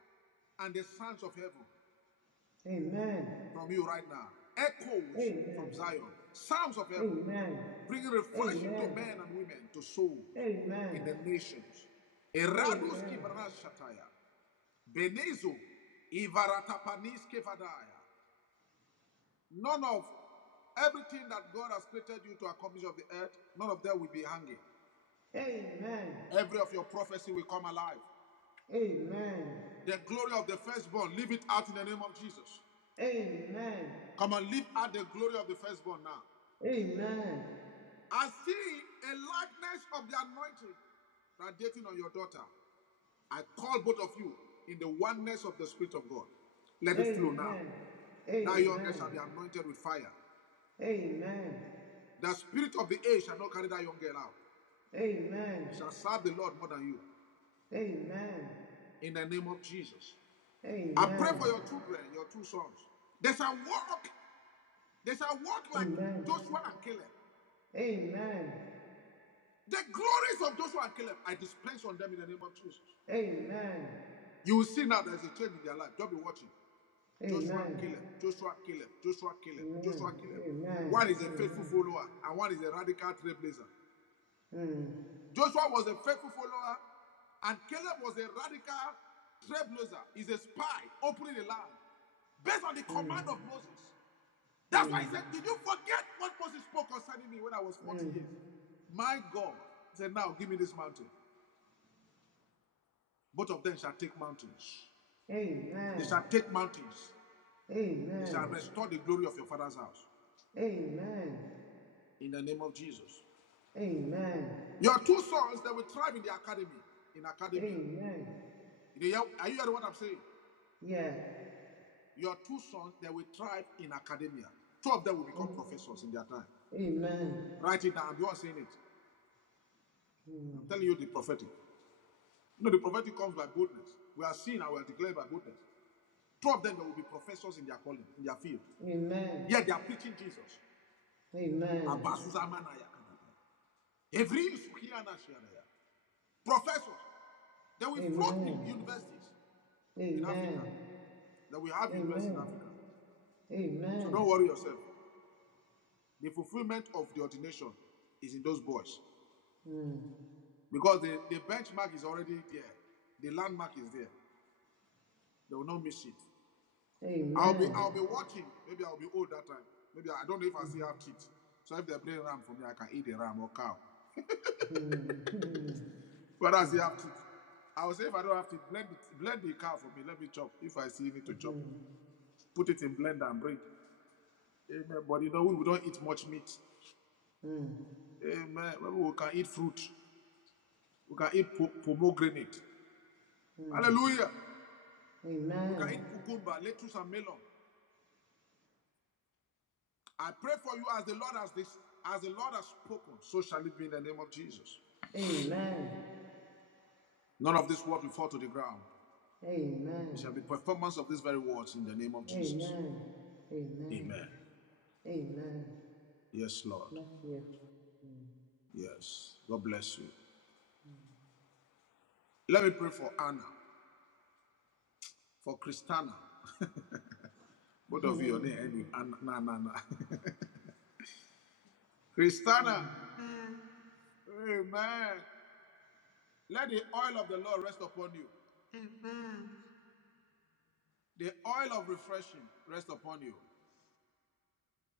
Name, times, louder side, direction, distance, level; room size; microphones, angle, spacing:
voice 1, 0.6-1.6 3.5-4.3 4.6-5.2 5.6-6.1 6.3-7.0 7.9-10.3 10.9-11.8 12.3-14.1 14.9-15.6 16.1-18.0 19.5-20.0 20.8-23.3 23.6-24.6 26.3-28.0 29.9-32.6 34.2-36.2 38.1-40.7 41.4-42.5 43.3-44.4 44.7-46.3 46.8-47.6 48.4-50.1 52.2-54.3 55.7-57.0 59.0-60.1 61.0-62.7 63.2-64.0 65.0-65.9 66.3-67.1 69.7-72.8 74.4-76.5 77.3-80.4 80.9-83.7 85.3-86.8 87.4-88.9 89.4-91.7 92.4-93.6 94.7-98.3 98.9-99.7 100.0-101.1 103.3-104.9 106.0-107.1 108.2-109.9 112.2-113.2 114.8-116.8 117.1-117.7 119.0-120.2 122.2-124.5 124.8-126.5 127.6-128.7 130.5-131.5 132.6-133.7 134.2-135.4 136.4-138.6 139.5-140.4 141.9-142.9 144.1-145.6 146.5-147.0 147.8-149.0 150.2-150.3 151.5-152.5 154.0-154.8 156.2-157.7 158.2-159.0 160.7-162.7 163.2-164.1 165.5-166.1 167.4-169.6 169.9-171.1 171.7-173.8 174.2-174.8 176.4-177.1 177.8-181.5 182.6-183.6 184.7-186.6 186.8-186.9 188.2-189.9 191.1-192.5 193.7-194.3 195.8-196.0 196.3-197.4 200.2-201.7 202.0-204.8 205.2-205.5 207.4-208.8 210.1-212.7 213.9-214.4 216.3-216.9 218.7-220.1 222.5-223.5 225.0-225.1 225.5-227.0 227.9-229.8 230.1-230.3 231.0-231.3 232.2-232.9 234.3-235.2 236.5-238.3 241.2-243.4, left 12 dB, 55° left, 0.4 m, -36 dB
voice 2, 2.6-3.3 5.1-5.7 7.0-7.6 8.3-9.0 10.4-11.0 12.6-13.2 25.3-26.2 28.7-29.6 33.0-34.0 36.6-37.5 46.9-47.7 48.3-49.0 50.8-51.6 54.9-55.7 57.7-58.5 60.6-61.4 65.7-66.3 67.7-68.6 73.1-73.9 77.2-77.8 79.6-81.0 81.2-81.7 84.5-85.0 92.9-93.2 94.7-95.1 97.8-98.2 105.3-106.1 107.7-108.5 110.5-111.4 113.7-114.5 117.5-118.3 120.8-121.2 125.3-125.6 126.7-127.4 130.3-130.7 138.8-139.5 141.3-142.0 147.9-148.6 150.0-150.7 151.9-152.4 153.5-154.2 159.6-160.0 167.0-167.7 170.6-170.7 174.7-175.8 176.6-176.7 181.3-181.8 187.4-187.8 193.6-193.9 195.2-196.0 205.1-205.9 209.4-210.3 212.2-213.0 213.5-214.2 215.0-215.7 216.9-217.4 218.0-218.3 220.8-221.1 228.0-228.4 232.6-232.8, equal, 30° right, 2.9 m, -38 dB
voice 3, 233.2-233.6 238.7-239.6, left 8 dB, 80° left, 1.2 m, -45 dB
30.0 x 26.0 x 3.5 m
wide cardioid pair, 135°, 39 cm